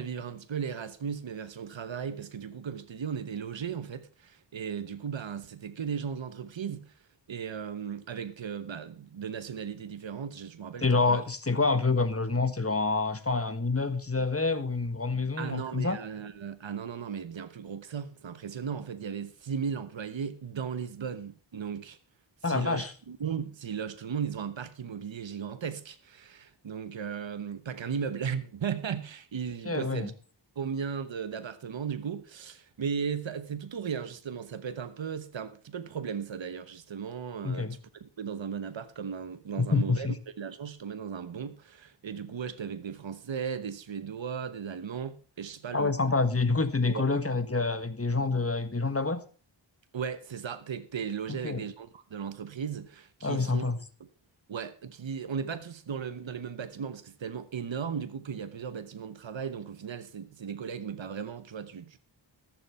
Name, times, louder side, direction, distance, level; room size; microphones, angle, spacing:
voice 1, 0.0-7.0 7.3-11.2 15.4-22.0 22.5-30.1 30.6-40.1 40.4-46.1 46.9-47.0 49.9-53.7 54.5-62.0, right 7 dB, 70° right, 1.1 m, -36 dB
voice 2, 10.8-16.0 22.4-22.9 29.6-30.1 37.4-37.7 39.6-40.2 45.7-49.2 51.3-51.6 53.2-53.8, left 3 dB, 30° left, 1.5 m, -27 dB
14.5 x 7.2 x 5.8 m
cardioid pair, 45°, 47 cm